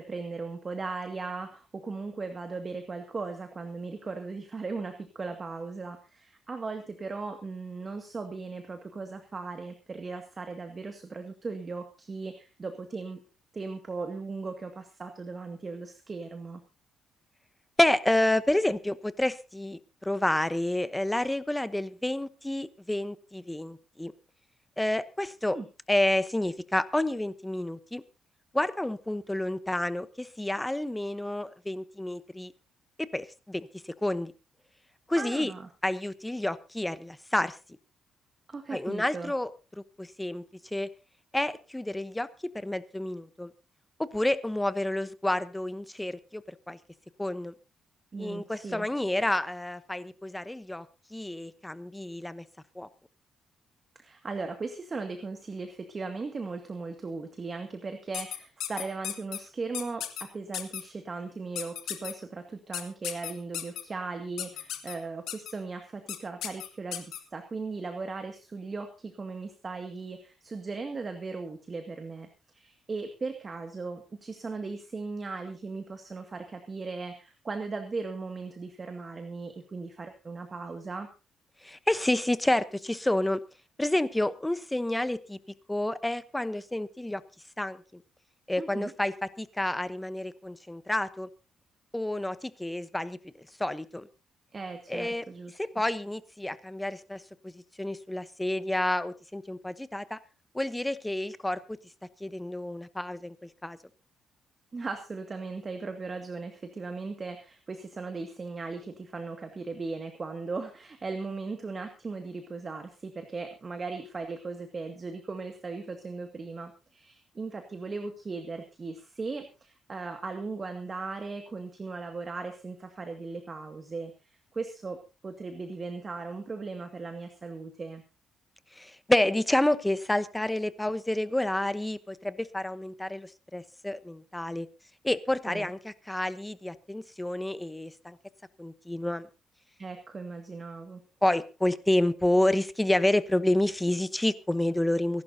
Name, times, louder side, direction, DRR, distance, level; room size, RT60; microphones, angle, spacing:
voice 1, 0.0-13.2 13.5-16.6 25.5-25.7 35.1-35.7 38.5-39.3 48.1-48.9 54.0-81.1 88.6-88.9 94.5-95.5 104.7-124.1 124.5-128.0 135.5-135.7 139.8-141.0, right 4 dB, 35° right, 6 dB, 2.1 m, -38 dB
voice 2, 17.8-24.1 24.8-25.6 25.9-28.0 28.5-32.5 33.0-34.3 35.1-35.5 35.8-37.6 38.7-39.5 39.8-40.4 40.7-40.9 41.3-42.3 42.5-43.5 44.0-46.8 47.2-47.5 48.2-50.9 51.1-52.4 52.7-52.9 81.6-83.4 83.8-85.4 85.7-87.2 87.6-88.0 88.5-91.3 91.9-94.1 94.9-95.2 95.6-97.5 97.8-100.2 100.5-101.6 102.2-103.8 128.8-134.7 135.0-138.2 138.6-139.3 141.2-145.2, left 1 dB, 10° left, 14 dB, 0.9 m, -29 dB
sound 1, 58.1-59.4 59.7-60.2 60.5-60.8 61.6-62.1 62.7-63.8 64.4-65.0 65.3-65.5 66.1-66.2 66.4-67.2, left 11 dB, 85° left, 2.4 m, -34 dB
26.5 x 11.5 x 2.8 m, 0.31 s
cardioid pair, 90°, 0 cm